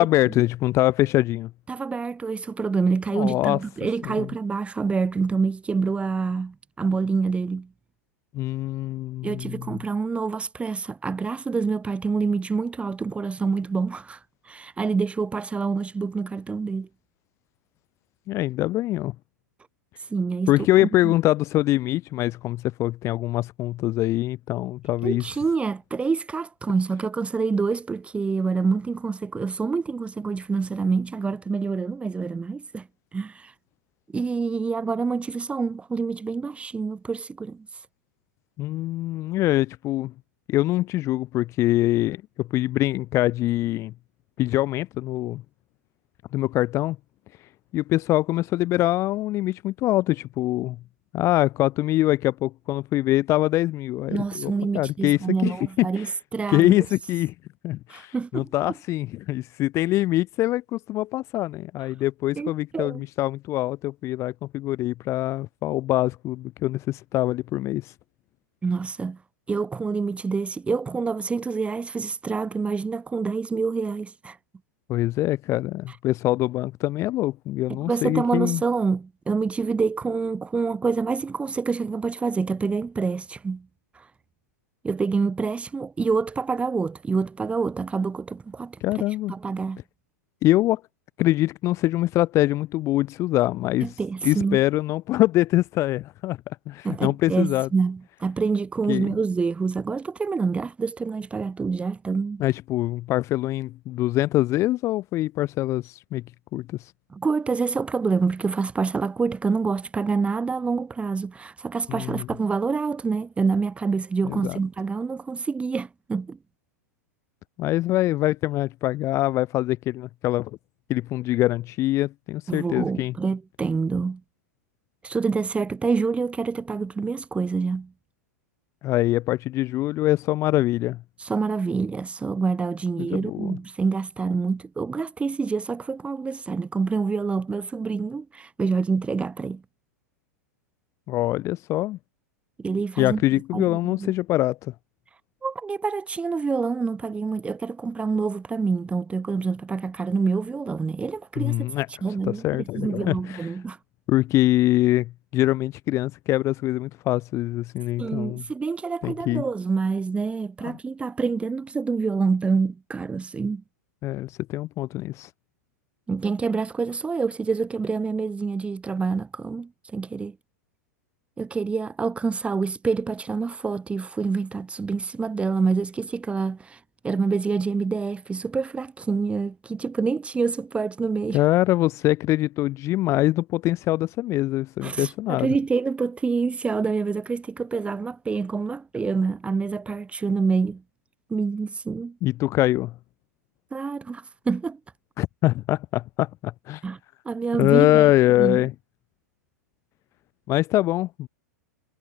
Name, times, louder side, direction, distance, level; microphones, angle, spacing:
voice 1, 0.0-1.5 3.1-3.6 4.0-4.2 8.3-9.7 18.3-19.1 20.5-25.2 38.6-40.1 40.5-43.9 44.4-45.4 46.3-47.0 47.7-50.8 51.1-56.1 56.5-57.3 57.6-67.9 74.9-78.6 88.8-89.3 90.4-90.8 91.2-93.9 94.2-96.4 96.7-97.7 98.9-99.1 102.4-106.2 106.5-106.9 111.9-112.3 114.3-114.6 117.6-120.5 120.9-123.1 128.8-131.0 133.0-133.6 141.1-142.0 143.0-144.7 151.4-151.9 152.4-153.5 154.1-158.4 159.0-159.4 160.6-160.8 164.0-165.3 181.3-185.5 192.2-192.9 195.2-196.8 197.6-198.7 200.5-201.3, left 16 dB, 30° left, 1.4 m, -24 dB
voice 2, 1.7-7.7 9.2-14.2 14.5-16.9 20.1-20.5 20.8-21.1 25.0-32.9 33.1-33.5 34.1-37.7 54.1-56.1 56.3-56.8 57.9-58.7 62.4-63.0 68.6-69.2 69.5-74.4 77.7-83.7 84.8-88.8 89.3-89.8 93.8-94.6 96.8-102.4 107.1-116.4 122.5-124.2 125.0-127.9 131.2-139.6 142.6-143.2 143.5-144.1 145.4-151.5 152.0-153.8 158.0-163.6 166.1-170.4 171.4-176.8 177.0-181.4 184.8-190.8 191.3-192.2 193.7-194.8 196.8-197.0 197.2-198.1 198.4-198.6, right 5 dB, 15° right, 4.1 m, -27 dB
figure-of-eight pair, 100°, 9 cm